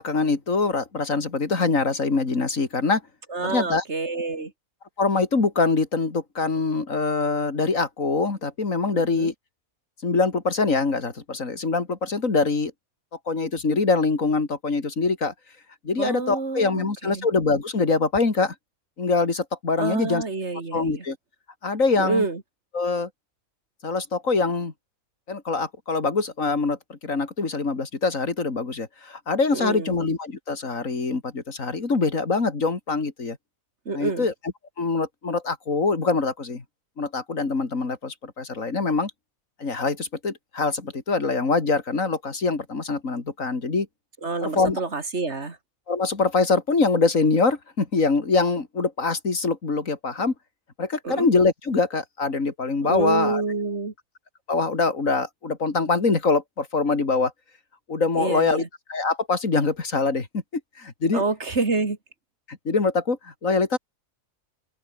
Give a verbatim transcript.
Belakangan itu ra perasaan seperti itu hanya rasa imajinasi karena Oh, ternyata oke. performa itu bukan ditentukan, eee, dari aku, tapi memang Mhm. dari sembilan puluh persen ya, nggak seratus persen ya, sembilan puluh persen itu dari tokonya itu sendiri dan lingkungan tokonya itu sendiri, Kak. Jadi ada toko yang Oh, memang oke. salesnya udah bagus nggak diapa-apain, Kak, tinggal di stok barangnya aja Oh, jangan sampai iya iya kosong iya. gitu ya. Ada yang, Mhm. eee, sales toko yang kan kalau aku kalau bagus, eee, menurut perkiraan aku tuh bisa lima belas juta sehari itu udah bagus ya. Ada yang sehari Mhm. cuma lima juta sehari, empat juta sehari, itu beda banget, jomplang gitu ya. Nah itu Mhm. emang menurut menurut aku bukan menurut aku sih, menurut aku dan teman-teman level supervisor lainnya memang hanya hal itu seperti hal seperti itu adalah yang wajar karena lokasi yang pertama sangat menentukan. Jadi Oh, nomor satu performa lokasi ya? performa supervisor pun yang udah senior, yang yang udah pasti seluk-beluknya paham, mereka kadang Mhm. jelek juga, Kak. Ada yang di paling bawah, ada yang Mmm. agak ke bawah, udah udah udah pontang-panting deh kalau performa di bawah. Udah mau Iya iya. loyalitas kayak apa pasti dianggapnya salah deh. Jadi Oke. jadi menurut aku loyalitas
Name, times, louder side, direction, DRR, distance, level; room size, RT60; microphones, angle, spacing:
voice 1, 0.0-3.0 3.4-3.8 5.0-9.3 10.0-12.7 13.3-15.3 15.8-18.5 19.0-20.2 20.7-21.2 21.6-22.2 22.7-23.1 23.8-24.7 25.3-33.4 33.9-34.3 34.8-36.6 37.0-39.1 39.6-43.9 44.4-44.8 45.9-50.3 50.8-53.4 54.5-57.3 57.9-58.6 58.9-60.3 60.8-61.2 62.6-63.8, left 4 dB, 70° left, 3.3 m, -24 dB
voice 2, 3.3-4.5 8.9-9.3 16.0-17.3 19.8-21.0 22.0-22.4 29.5-29.9 33.9-34.3 44.2-45.6 51.0-51.3 52.9-53.9 58.2-58.7 61.1-62.0, right 3 dB, 55° right, 3.0 m, -27 dB
open air
omnidirectional pair, 1.4 m